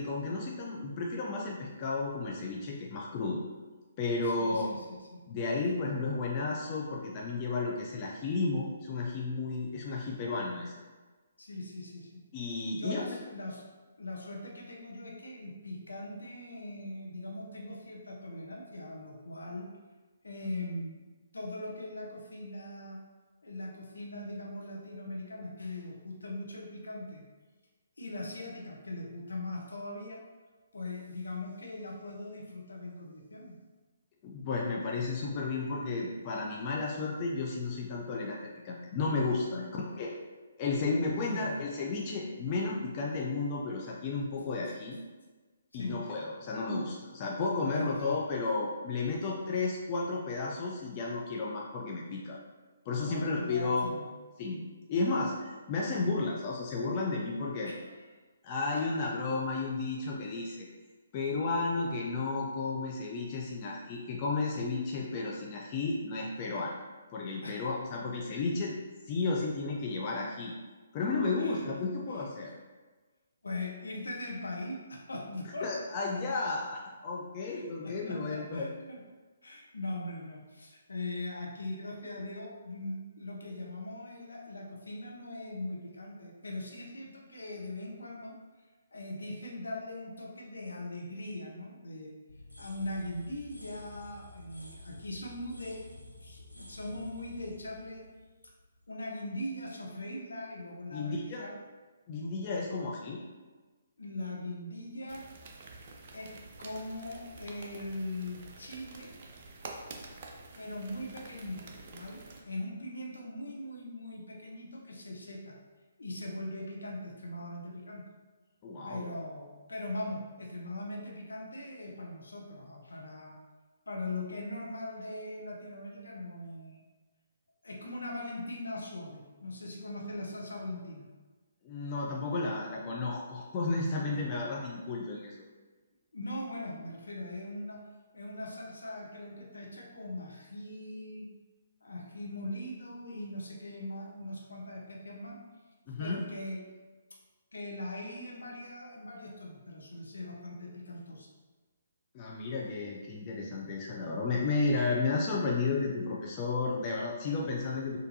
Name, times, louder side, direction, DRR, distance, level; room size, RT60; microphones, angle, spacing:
voice 1, 0.0-3.4 4.0-4.7 5.3-10.7 12.3-13.0 34.2-40.1 40.6-45.0 45.7-52.4 52.9-53.9 54.4-54.6 54.9-57.7 58.4-60.7 61.1-66.7 67.1-68.8 69.0-70.5 70.9-72.5 75.4-78.7 100.9-101.4 102.1-103.2 118.6-119.1 131.6-135.4 145.9-146.2 152.1-158.0, left 3 dB, 30° left, -3 dB, 0.5 m, -33 dB
voice 2, 4.3-5.2 11.4-12.2 12.7-13.6 14.0-19.7 20.2-21.0 21.3-23.0 23.4-27.2 28.0-30.2 30.7-33.6 39.5-39.6 41.2-41.6 45.7-46.2 47.6-48.2 53.0-54.1 57.6-58.0 58.7-58.8 67.4-67.7 68.5-68.6 71.4-71.6 72.1-72.2 73.4-75.7 76.1-76.2 77.5-79.0 79.4-88.3 88.9-92.1 92.6-95.9 96.2-98.0 98.9-101.5 104.0-105.3 106.1-106.3 106.6-109.1 110.6-115.6 116.0-118.0 118.8-123.3 123.9-126.8 127.6-131.1 136.1-137.8 138.1-141.3 141.8-145.4 146.0-146.6 147.1-147.2 147.5-151.3, left 1 dB, 70° left, -1 dB, 0.8 m, -40 dB
sound 1, 92.3-99.1, left 1 dB, 90° right, 0.6 m, -51 dB
sound 2, 105.1-112.4, right 3 dB, 40° right, 0.5 m, -48 dB
4.2 x 2.6 x 2.7 m, 1.3 s
figure-of-eight pair, 135°, 0 cm